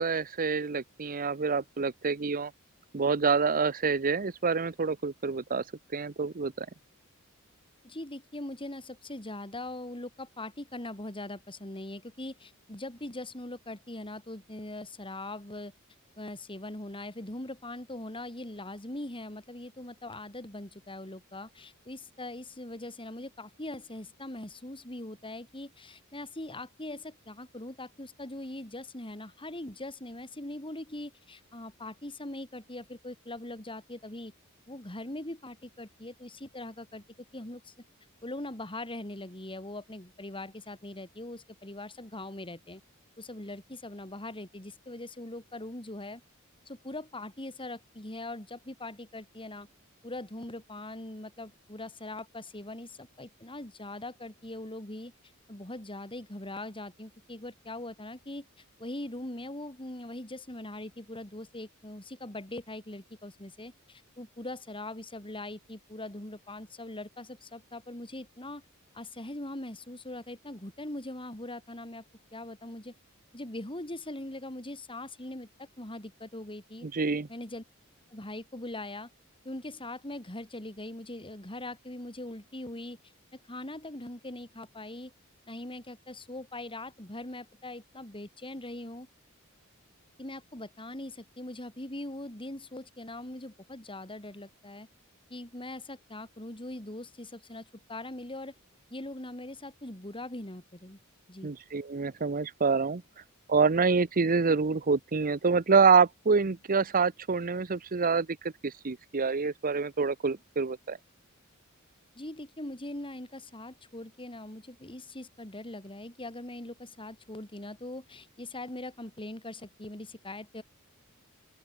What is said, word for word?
ऐसे लगती हैं या फिर आपको लगता है कि वो बहुत ज़्यादा असहज है? इस बारे में थोड़ा खुलकर बता सकते हैं तो बताएँ? जी देखिए, मुझे ना सबसे ज़्यादा वो लोग का पार्टी करना बहुत ज़्यादा पसंद नहीं है क्योंकि जब भी जश्न वो लोग करती है ना तो अ, शराब अ, सेवन होना या फिर धूम्रपान तो होना ये लाज़मी है मतलब ये तो मतलब आदत बन चुका है वो लोग का। तो इस त इस वज़ह से ना मुझे काफ़ी असहजता महसूस भी होता है कि मैं ऐसी आखिर ऐसा क्या करूँ ताकि उसका जो ये जश्न है ना हर एक जश्न मैं सिर्फ़ नहीं बोल रही कि अ, पार्टी सब में ही करती है या फिर कोई क्लब-व्लब जाती है तभी, वो घर में भी पार्टी करती है तो इसी तरह का करती है क्योंकि हम लोग स वो लोग ना बाहर रहने लगी है, वो अपने परिवार के साथ नहीं रहती है, वो उसके परिवार सब गाँव में रहते हैं। वो सब लड़की सब ना बाहर रहती है जिसकी वज़ह से उन लोग का रूम जो है, सो पूरा पार्टी ऐसा रखती है और जब भी पार्टी करती है ना, पूरा धूम्रपान मतलब पूरा शराब का सेवन इस सब का इतना ज़्यादा करती है वो लोग भी, मैं बहुत ज़्यादा ही घबरा जाती हूँ क्योंकि एक बार क्या हुआ था ना कि वही रूम में वो उम, वही जश्न मना रही थी पूरा दोस्त एक उसी का बर्थडे था एक लड़की का उसमें से, तो पूरा शराब ये सब लाई थी, पूरा धूम्रपान सब लड़का सब सब था पर मुझे इतना असहज वहाँ महसूस हो रहा था, इतना घुटन मुझे वहाँ हो रहा था ना मैं आपको क्या बताऊँ मुझे मुझे बेहोश जैसा लगने लगा, मुझे साँस लेने में तक वहाँ दिक्कत हो गई थी। जी। मैंने जल्दी भाई को बुलाया, फिर उनके साथ मैं घर चली गई, मुझे अ, घर आके भी मुझे उल्टी हुई, मैं खाना तक ढंग से नहीं खा पाई, ना ही मैं क्या कहता सो पाई, रात भर मैं पता है इतना बेचैन रही हूँ कि मैं आपको बता नहीं सकती। मुझे अभी भी वो दिन सोच के ना मुझे बहुत ज़्यादा डर लगता है कि मैं ऐसा क्या करूँ जो ये दोस्त ये सब से ना छुटकारा मिले और ये लोग ना मेरे साथ कुछ बुरा भी ना करें। जी। जी, मैं समझ पा रहा हूँ और ना ये चीज़ें ज़रूर होती हैं, तो मतलब आपको इनका साथ छोड़ने में सबसे ज़्यादा दिक्कत किस चीज़ की आ रही है? इस बारे में थोड़ा खुल कर बताएँ। जी, देखिए मुझे ना इनका साथ छोड़ के ना मुझे इस चीज़ का डर लग रहा है कि अगर मैं इन लोग का साथ छोड़ दी ना तो ये शायद मेरा कंप्लेंट कर सकती है, मेरी शिकायत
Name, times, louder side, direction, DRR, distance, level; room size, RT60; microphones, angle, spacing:
voice 1, 0.0-2.5 2.9-5.6 5.9-6.7 76.8-77.3 101.4-103.0 103.5-111.0, right 5 dB, 40° right, 0.7 m, -26 dB
voice 2, 7.8-15.7 16.2-34.3 34.7-37.0 37.3-37.7 38.2-42.8 43.2-46.2 46.7-49.7 50.0-55.1 55.5-58.5 58.8-68.6 68.9-72.0 72.3-72.9 73.3-76.9 77.3-77.6 78.1-79.1 79.4-83.0 83.3-85.1 85.5-89.1 90.2-94.9 95.3-98.5 98.9-101.0 101.3-101.5 112.1-120.6, left 1 dB, 25° left, 4.3 m, -41 dB
open air
head